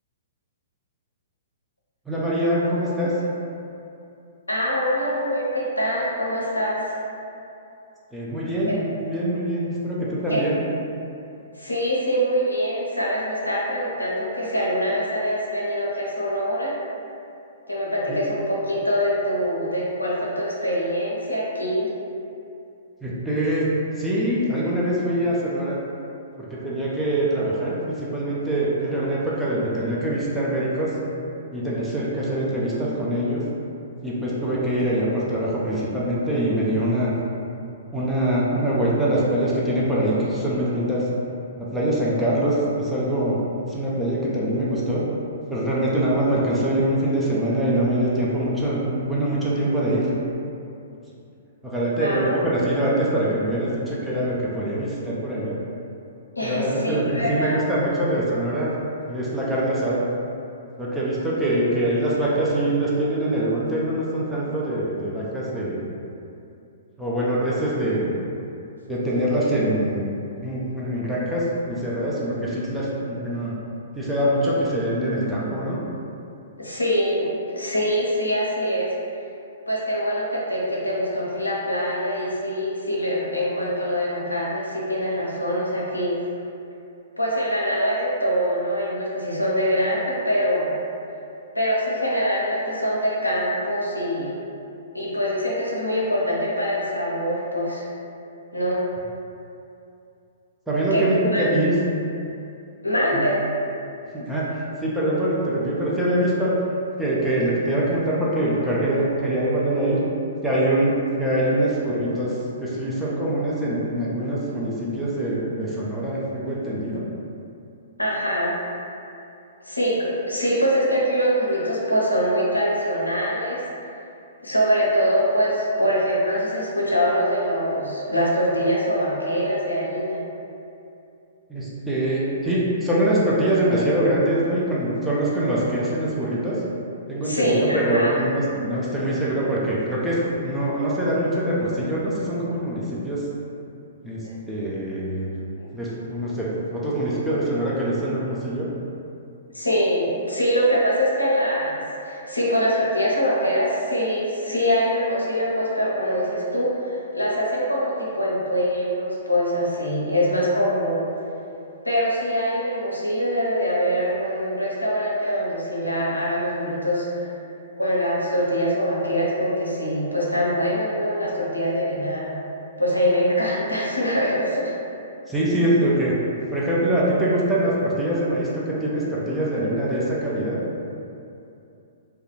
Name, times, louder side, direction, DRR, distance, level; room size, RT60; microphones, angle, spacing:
voice 1, 2.1-3.2 8.1-8.7 9.0-10.6 18.1-18.2 23.0-23.7 24.0-25.8 26.4-31.0 31.5-33.4 34.0-37.1 37.9-41.1 41.6-45.0 45.5-50.1 51.6-55.6 56.4-58.7 59.1-60.1 60.8-65.9 67.0-68.1 68.9-70.0 70.4-73.5 74.0-75.8 100.7-101.7 103.1-103.3 104.1-106.6 107.0-110.0 110.4-117.1 131.5-136.6 137.1-143.2 144.0-144.2 144.5-145.3 145.7-148.7 175.3-176.2 176.5-180.6, right 1 dB, 5° right, -8 dB, 0.4 m, -24 dB
voice 2, 4.5-7.0 8.7-8.8 10.3-10.4 11.6-16.7 17.7-21.9 52.0-52.4 56.4-57.6 76.6-78.9 79.7-86.2 87.2-90.7 91.5-94.4 94.9-97.9 98.5-98.8 100.9-101.0 101.3-101.7 102.8-103.4 118.0-118.6 119.6-123.7 124.4-130.2 137.2-138.1 144.2-144.3 149.5-161.1 161.8-167.3 167.8-172.3 172.8-174.7, equal, 80° left, -5 dB, 0.5 m, -24 dB
2.3 x 2.2 x 3.0 m, 2.6 s
figure-of-eight pair, 115°, 0 cm